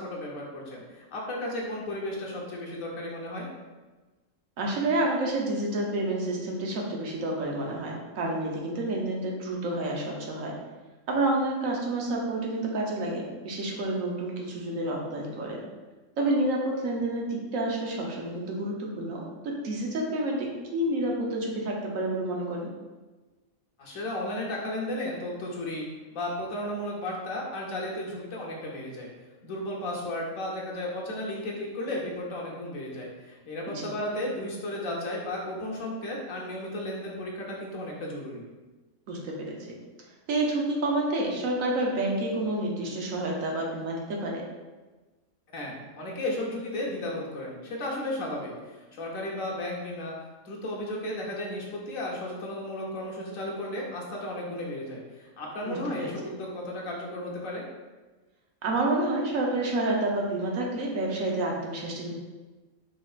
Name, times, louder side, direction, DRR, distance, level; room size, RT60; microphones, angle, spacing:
voice 1, 0.0-3.5 23.8-25.9 26.1-29.1 29.4-38.5 45.5-50.1 50.4-57.6, left 1 dB, 70° left, -3 dB, 1.3 m, -34 dB
voice 2, 4.6-10.6 11.1-15.6 16.2-22.7 33.7-33.9 39.1-39.6 40.3-44.4 55.7-56.1 58.6-62.1, right 2 dB, 70° right, -1 dB, 1.1 m, -29 dB
5.3 x 3.5 x 2.4 m, 1.2 s
omnidirectional pair, 1.5 m